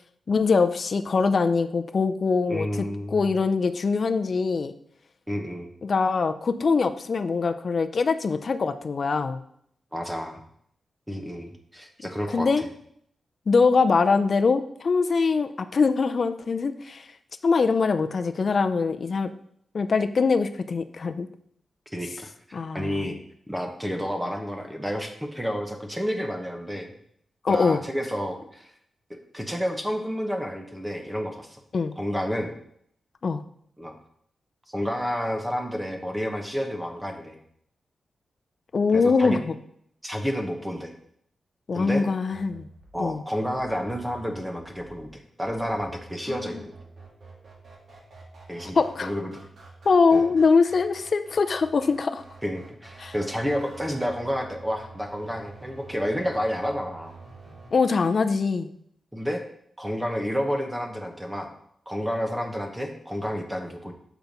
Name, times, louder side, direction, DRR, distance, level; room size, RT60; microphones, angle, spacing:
voice 1, 0.3-2.9 3.1-4.7 5.8-9.4 12.3-12.6 13.5-17.1 17.4-19.3 19.7-21.3 22.5-22.9 27.4-27.8 31.7-31.9 33.2-33.4 38.7-39.5 41.7-42.7 43.0-43.2 46.3-46.5 48.7-49.1 49.9-52.2 53.0-53.1 57.7-58.7, left 4 dB, 45° left, 9 dB, 0.4 m, -23 dB
voice 2, 2.5-3.3 5.3-5.7 9.9-10.4 11.1-12.7 21.9-23.2 23.5-26.9 27.5-28.7 29.1-31.6 32.0-32.5 33.8-34.0 34.7-37.4 38.9-39.4 40.0-40.9 41.7-42.0 42.9-46.7 48.5-49.4 50.1-50.3 52.4-57.1 59.1-59.4 59.8-61.5 61.9-63.9, equal, 5° right, 4 dB, 0.9 m, -30 dB
sound 1, 42.3-57.7, right 3 dB, 60° right, 1.6 m, -48 dB
6.8 x 4.5 x 5.2 m, 0.69 s
wide cardioid pair, 145°, 0 cm